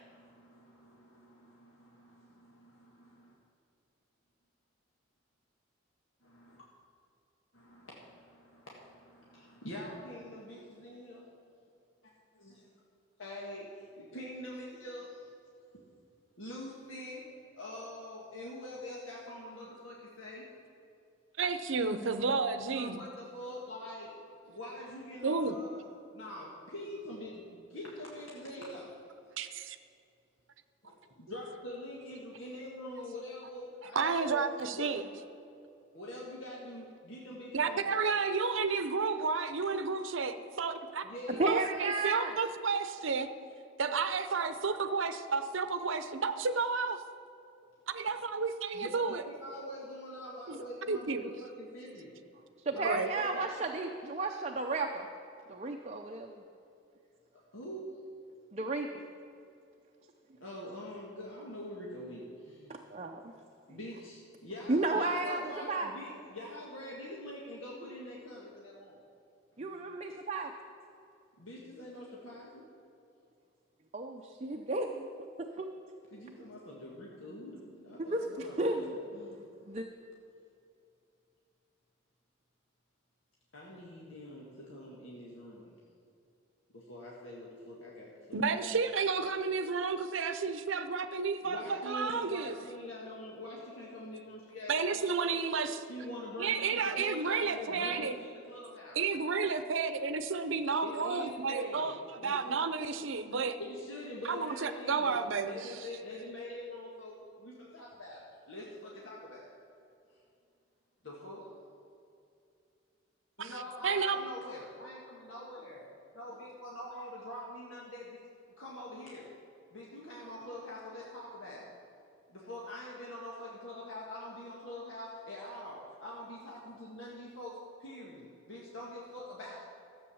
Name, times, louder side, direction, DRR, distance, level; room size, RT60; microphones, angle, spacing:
voice 1, 0.0-3.3 6.2-6.6 7.5-11.3 12.3-12.6 13.2-13.7 14.0-15.1 16.4-17.2 17.5-20.4 22.7-24.2 24.5-25.7 26.1-28.9 30.8-30.9 31.2-34.4 34.7-35.1 35.9-38.0 41.0-41.5 48.7-52.2 52.7-53.4 57.5-58.0 60.4-62.8 63.7-69.0 69.6-69.7 71.4-72.6 76.1-79.5 83.5-85.7 86.7-88.7 91.4-95.4 95.9-99.0 100.8-102.7 103.6-105.2 105.5-109.5 111.0-111.4 113.4-115.8 116.1-118.2 118.6-119.3 119.7-121.7 122.3-129.7, left 1 dB, 80° left, -4 dB, 1.7 m, -45 dB
voice 2, 21.4-23.0 25.2-25.5 29.4-29.8 33.9-35.0 37.5-41.1 41.4-43.3 43.8-47.0 47.9-49.2 50.5-51.2 52.8-53.1 88.3-92.5 94.7-95.8 96.4-98.2 99.0-103.6 104.3-105.7 113.4-113.5 113.8-114.2, right 5 dB, 75° right, 10 dB, 0.7 m, -32 dB
voice 3, 41.4-42.4 52.6-55.1 55.5-56.3 58.5-58.9 62.7-63.3 64.7-65.4 65.7-65.9 69.6-70.5 73.9-75.1 75.6-75.7 78.0-78.9 79.7-79.9, right 2 dB, 30° right, 2 dB, 0.6 m, -33 dB
13.0 x 7.9 x 7.0 m, 2.5 s
head